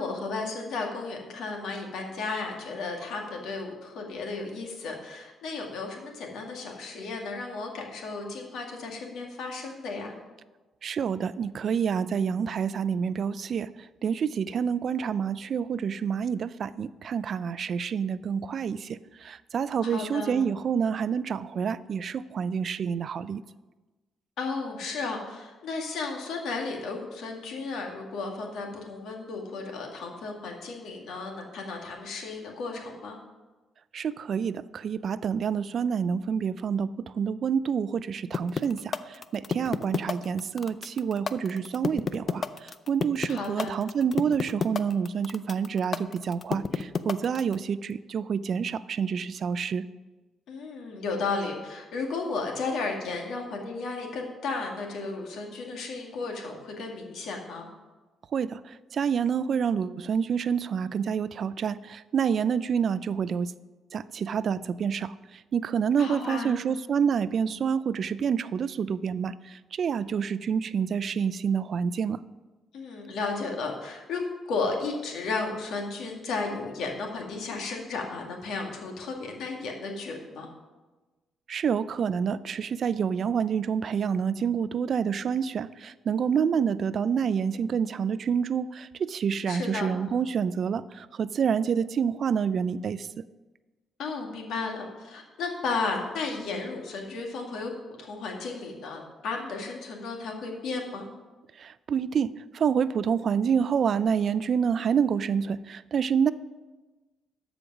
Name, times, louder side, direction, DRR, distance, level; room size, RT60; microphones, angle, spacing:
voice 1, 0.0-10.1 19.8-20.4 24.4-33.2 43.3-43.8 50.5-57.7 66.0-66.5 72.7-74.2 74.5-80.5 89.4-90.0 94.0-97.7 98.0-101.1, left 4 dB, 75° left, 1 dB, 2.0 m, -34 dB
voice 2, 10.8-13.7 14.0-23.4 33.9-49.9 58.3-58.6 58.9-63.5 63.9-65.1 65.5-72.2 81.5-93.1 101.6-106.3, right 7 dB, 55° right, 16 dB, 0.4 m, -28 dB
sound 1, 38.3-47.6, left 5 dB, 40° left, 0.5 m, -29 dB
13.0 x 5.1 x 6.0 m, 1.2 s
cardioid pair, 90°, 0 cm